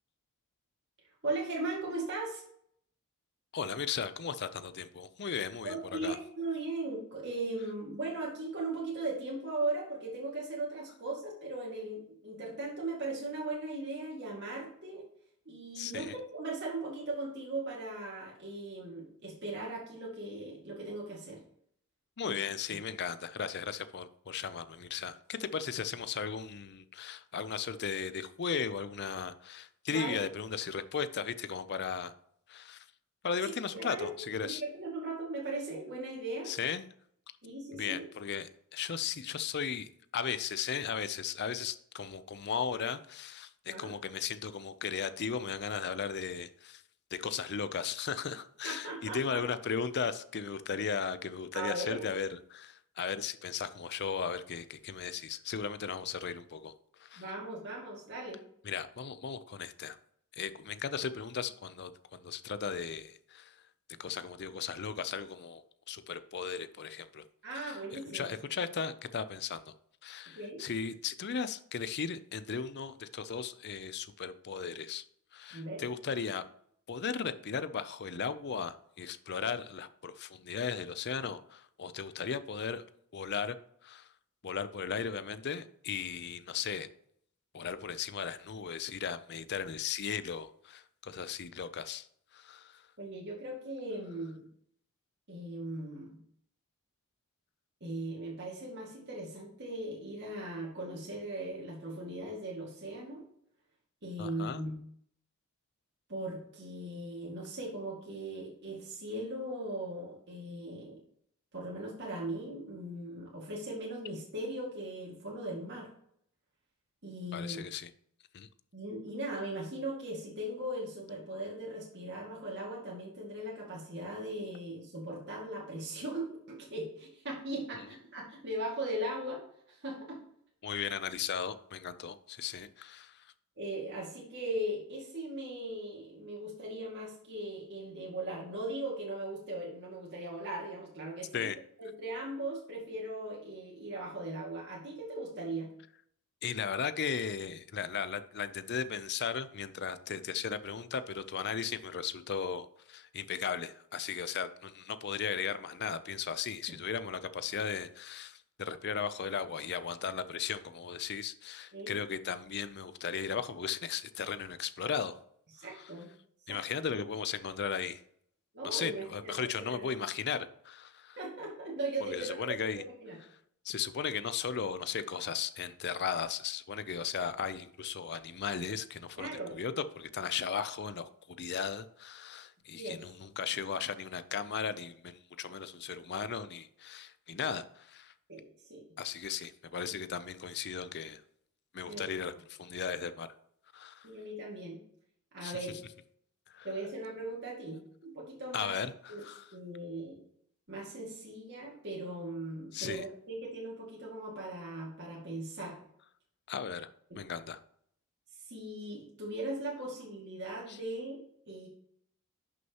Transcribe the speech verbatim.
Hola Germán, ¿cómo estás? Hola Mirza, ¿cómo estás tanto tiempo? Muy bien, muy bien Todo por acá. bien, todo bien. Co- em, bueno, aquí con un poquito de tiempo ahora porque tengo que hacer otras cosas, pero en el in- intertanto me pareció una buena idea llamarte y no sé, Sí, conversar un poquito contigo para em, esperar aquí lo que, lo que tengo que hacer. muy bien, sí, me encanta. Gracias, gracias por, por llamarme, Mirza. ¿Qué te parece si hacemos algún, alguna suerte de, de juego, alguna trivia de ¿Vale? preguntas y respuestas, viste? Como para, para Sí, divertirnos un rato, claro. si querés. Divertirnos un rato me parece buena idea. ¿Sí? Sí, sí, Bien, sí. porque yo sí, yo soy, a veces, ¿eh? A veces, a veces como, como ahora, es como Ah. que me siento como creativo, me dan ganas de hablar de, de cosas locas. Y tengo algunas preguntas que me gustaría, que me gustaría A hacerte, a ver, ver, a ver si pensás como yo, a ver qué, qué, qué me decís. Seguramente nos vamos a reír un poco. vamos, vamos, dale. Mira, vamos, vamos con esta. Eh, me encanta hacer preguntas cuando, cuando se trata de, de cosas, como te digo, cosas locas, algo como superpoderes, por ejemplo. Ah, Escucha, buenísimo. escucha esta que estaba pensando. Ok. Si, si tuvieras que elegir entre uno de estos dos eh, superpoderes, ¿te ¿Ve? gustaría poder respirar bajo el agua y explorar las profundidades del océano? ¿O te gustaría poder volar, volar por el aire, obviamente, y no sé, volar por encima de las nubes, ir a meditar en el cielo, cosas así locas? Oye, yo creo que mm, em, eh, me parece más interesante ir a conocer eh, las profundidades del océano, Ajá, em, porque, no sé, como que el cielo, eh, por lo menos para mí, mm, ofrece menos misterio que el fondo del mar. parece Y, que sí. Ujú. y, y nada, me imagino que si tengo el superpoder de respirar bajo el agua, también tendré la capacidad de soportar la presión que había Mm. debajo del agua. Muy bien analizado, me encantó, sí, sí. Eh, así que ese me, me gustaría más que el de volar. No digo que no me guste, no me gustaría volar, digamos, claro que sí, Sí. pero entre ambos prefiero eh, ir abajo del agua. ¿A ti qué te gustaría? Y la verdad que la, la- la- la intenté de pensar mientras te, te hacía la pregunta, pero tu análisis me resultó impecable. Así que, o sea, no, no podría agregar más nada. Pienso así, si tuviéramos la capacidad de, de respirar abajo del agua y aguantar la presión, como vos decís, creo ¿Sí? que también me gustaría ir abajo porque es, un ex- es terreno inexplorado. Exacto, Imagínate lo que exacto. podemos encontrar ahí. No No, sé, mejor imagínate, dicho, no me puedo imagínate. imaginar, No, yo, porque se yo supone que tampoco me puedo hay. imaginar. Se supone que no solo, no sé, cosas enterradas, se supone que, o sea, hay incluso animales que no fueron Claro, descubiertos porque están allá abajo en la oscuridad y así que nu- es. nunca llegó allá ni una cámara, ni men- mucho menos un ser humano, ni, ni nada. Sí, sí. Así que sí, me parece que también coincido en que me Me gustaría ir a las gusta. profundidades del mar. Y a mí también. A ver, te voy a hacer una pregunta a ti, un poquito A más, ver, eh, más sencilla, pero, mm, pero sí, igual creo que tiene un poquito como para, para pensar. a ver, me encanta. Si tuvieras la posibilidad de eh,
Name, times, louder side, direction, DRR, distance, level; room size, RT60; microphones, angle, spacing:
voice 1, 1.2-2.4 5.6-15.0 15.5-21.4 22.2-22.4 29.9-30.2 33.4-34.1 34.4-36.5 37.4-38.1 43.7-43.9 48.6-49.4 51.5-52.0 57.2-58.4 67.4-68.3 70.3-70.6 75.5-75.8 93.0-94.5 95.3-96.2 97.8-103.2 104.0-104.8 106.1-111.0 111.5-115.9 117.0-117.6 118.7-130.2 130.8-130.9 133.6-141.5 141.8-145.7 161.7-162.0 165.5-166.1 166.5-166.6 168.5-170.0 171.2-172.4 172.7-173.2 179.2-179.6 182.7-183.0 188.3-188.8 191.9-192.1 194.0-194.8 195.3-195.8 196.6-198.8 199.1-199.2 199.5-200.2 200.7-205.7 207.1-207.2 208.5-211.2 211.5-211.7, right 2 dB, 50° right, -4 dB, 2.2 m, -38 dB
voice 2, 3.5-6.2 15.7-16.1 22.2-32.1 32.5-32.9 33.2-34.6 36.5-36.8 37.7-46.8 47.1-56.7 57.0-57.2 58.6-60.0 60.3-63.6 64.0-67.2 67.6-67.8 68.1-69.7 70.0-75.0 75.3-76.4 76.9-82.8 83.1-83.6 83.8-84.1 84.4-86.9 87.5-92.1 92.3-92.8 104.2-104.6 117.3-117.9 118.3-118.5 127.7-127.9 130.6-133.3 141.3-141.6 146.4-165.2 165.7-165.9 166.5-168.0 168.6-171.2 172.0-172.8 173.6-188.1 189.0-191.2 191.7-193.3 193.7-194.1 195.4-195.6 196.5-196.7 198.5-199.5 202.7-203.0 206.5-206.9 207.2-207.6 210.7-210.8, left 7 dB, 50° left, 13 dB, 0.5 m, -36 dB
11.0 x 6.3 x 3.0 m, 0.66 s
head